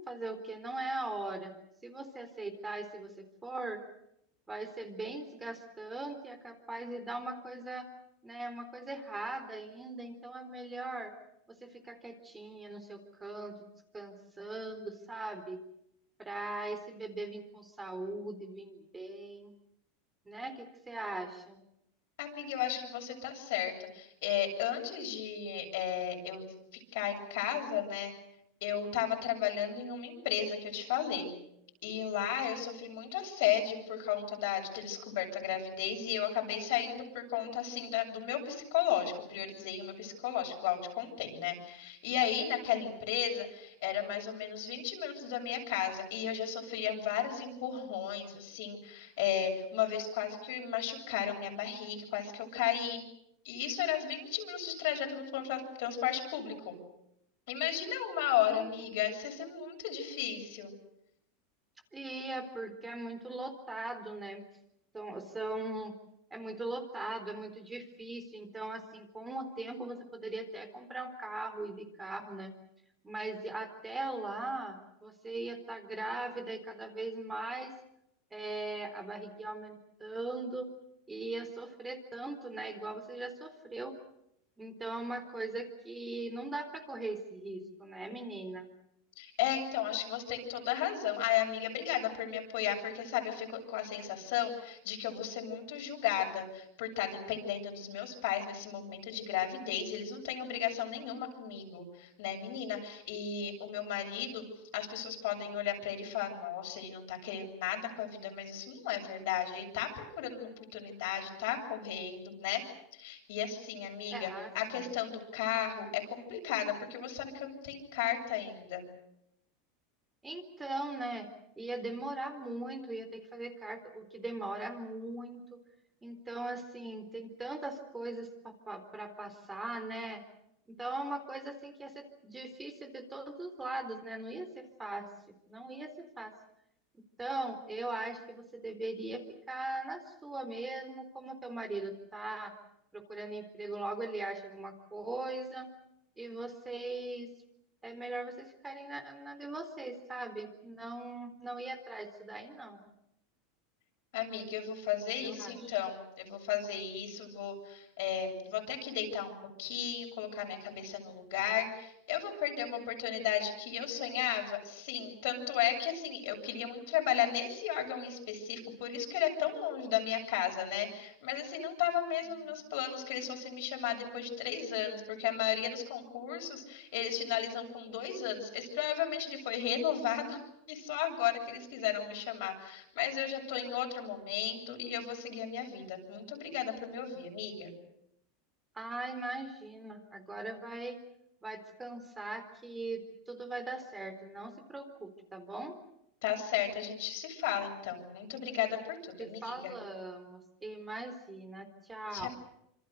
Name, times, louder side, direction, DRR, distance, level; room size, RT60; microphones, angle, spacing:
voice 1, 0.0-1.5 1.8-3.8 4.5-7.9 8.2-11.1 11.5-13.6 13.9-15.6 16.2-19.5 20.3-21.6 58.4-58.7 61.9-64.4 64.9-65.9 66.3-72.5 73.0-77.7 78.3-80.7 81.1-83.9 84.6-88.7 114.1-114.9 120.2-121.3 121.6-125.6 126.0-130.2 130.7-135.1 135.5-136.3 136.9-142.5 142.9-145.7 146.2-147.3 147.8-152.8 155.2-155.7 172.7-172.8 188.7-191.0 191.4-193.0 193.3-195.8 199.2-202.3, right 2 dB, 10° right, 6 dB, 4.0 m, -40 dB
voice 2, 22.2-26.5 26.7-28.1 28.6-31.3 31.8-53.0 53.4-56.8 57.5-60.7 89.2-104.5 104.7-112.6 112.9-118.8 154.1-180.4 180.7-187.7 196.2-199.8 202.1-202.3, left 10 dB, 70° left, 3 dB, 7.6 m, -34 dB
27.0 x 26.0 x 6.7 m, 0.78 s
supercardioid pair, 135°, 0 cm